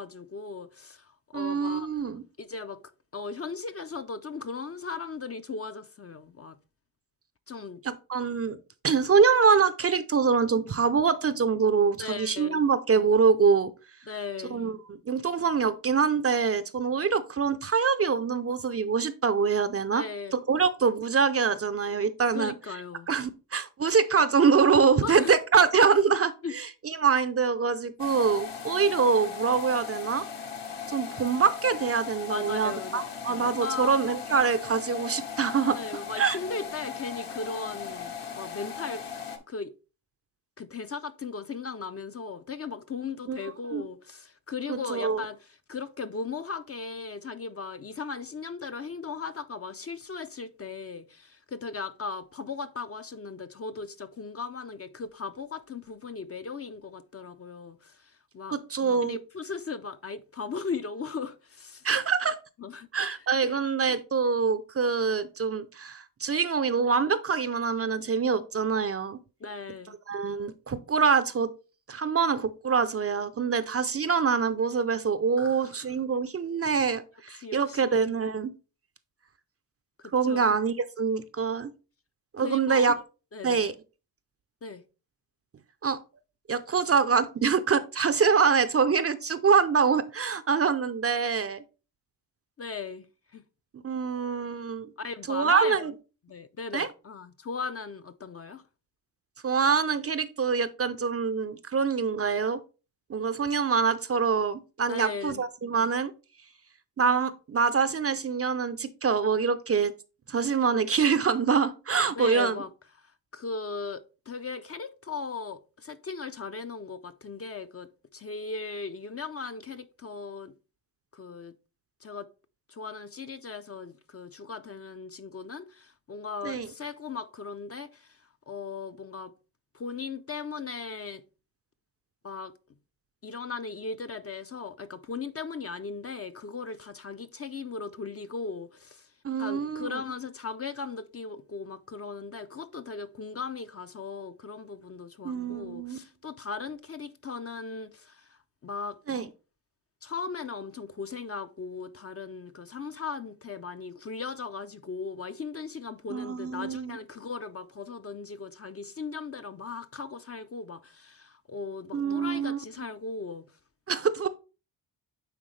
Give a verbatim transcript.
가지고 어 막 음. 이제 막 그 어 현실에서도 좀 그런 사람들이 좋아졌어요. 막 좀 약간 소년 만화 캐릭터들은 좀 바보 같을 정도로 자기 네. 신념밖에 모르고 네. 좀 융통성이 없긴 한데 저는 오히려 그런 타협이 없는 모습이 멋있다고 해야 되나? 또 네. 노력도 무지하게 하잖아요. 일단은 그니까요. 약간 무식할 정도로 배틀까지 한다 이 마인드여 가지고 오히려 뭐라고 해야 되나? 좀 본받게 돼야 된다고 해야 맞아요. 되나? '아 나도 저런 뭔가 멘탈을 가지고 싶다.' 네. 막 힘들 때 괜히 그런 막 멘탈 그 그 대사 같은 거 생각나면서 되게 막 도움도 음. 되고 그리고 그죠. 약간 그렇게 무모하게 자기 막 이상한 신념대로 행동하다가 막 실수했을 때 그 되게 아까 바보 같다고 하셨는데 저도 진짜 공감하는 게 그 바보 같은 부분이 매력인 것 같더라고요. 막 그쵸. 괜히 푸스스 막 "아잇 바보." 이러고. 아이 근데 또 그 좀 주인공이 너무 완벽하기만 하면은 재미없잖아요. 네. 일단은 고꾸라졌 한 번은 고꾸라져야 근데 다시 일어나는 모습에서 '오 주인공 힘내.' 역시, 이렇게 역시. 되는 그런 게 그쵸. 아니겠습니까? 어 근데 그리고 약 네. 네. 네. 어 야쿠자가 약간 자신만의 정의를 추구한다고 하셨는데 네. 음 아이 많아요. 좋아하는 네. 네네. 네? 아 좋아하는 어떤 거요? 좋아하는 캐릭터 약간 좀 그런 류인가요? 뭔가 소년 만화처럼 '난 네. 야쿠자지만은 나 나 자신의 신념은 지켜.' 뭐 이렇게 '자신만의 길을 간다.' 뭐 네. 이런 막 그 되게 캐릭터 세팅을 잘 해 놓은 것 같은 게 그 제일 유명한 캐릭터 그 제가 좋아하는 시리즈에서 그 주가 되는 친구는 뭔가 네. 세고 막 그런데 어 뭔가 본인 때문에 막 일어나는 일들에 대해서 그러니까 본인 때문이 아닌데 그거를 다 자기 책임으로 돌리고 약간 음. 그러면서 자괴감 느끼고 막 그러는데 그것도 되게 공감이 가서 그런 부분도 좋았고 음. 또 다른 캐릭터는 막 네. 처음에는 엄청 고생하고 다른 그 상사한테 많이 굴려져 가지고 막 힘든 시간 보냈는데 아. 나중에는 그거를 막 벗어던지고 자기 신념대로 막 하고 살고 막 어 막 음. 또라이같이 살고 또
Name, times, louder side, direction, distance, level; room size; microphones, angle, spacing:
voice 1, 0.0-1.9 2.4-2.8 3.1-6.6 7.5-7.8 12.0-12.6 14.1-14.6 19.9-20.3 22.3-23.1 25.0-25.3 26.4-26.5 32.3-33.0 33.6-34.0 35.7-39.0 39.5-39.7 40.6-58.6 59.0-61.8 62.6-63.6 69.4-70.0 75.4-75.8 77.4-77.9 80.3-80.5 82.4-82.9 83.3-83.6 84.6-84.8 92.6-93.1 93.3-93.4 95.0-95.8 96.3-98.6 104.9-105.4 112.1-112.7 113.0-120.5 121.1-121.5 122.0-122.3 122.7-129.3 129.7-131.2 132.2-132.5 133.2-139.1 139.4-149.0 150.0-163.4, left 4 dB, 30° left, 0.5 m, -37 dB
voice 2, 1.3-2.2 7.8-8.6 8.8-13.7 14.5-14.8 15.1-20.0 20.3-22.5 23.1-30.2 30.9-35.8 36.2-36.4 43.3-43.4 43.7-43.8 44.7-45.2 58.5-59.2 61.8-62.4 62.9-69.2 70.1-71.5 71.9-78.5 80.1-81.7 82.3-83.0 83.4-83.7 85.8-86.0 86.5-91.6 93.8-94.9 95.3-95.9 96.7-96.9 99.4-102.6 103.1-106.1 107.0-109.9 110.3-112.6 126.4-126.7 139.2-140.0 145.2-146.0 149.1-149.3 156.1-157.0 161.9-162.6 163.9-164.3, right 5 dB, 30° right, 0.5 m, -25 dB
Popcorn revisited, 28.0-39.4, left 7 dB, 65° left, 1.3 m, -38 dB
9.3 x 3.5 x 3.2 m
cardioid pair, 60°, 46 cm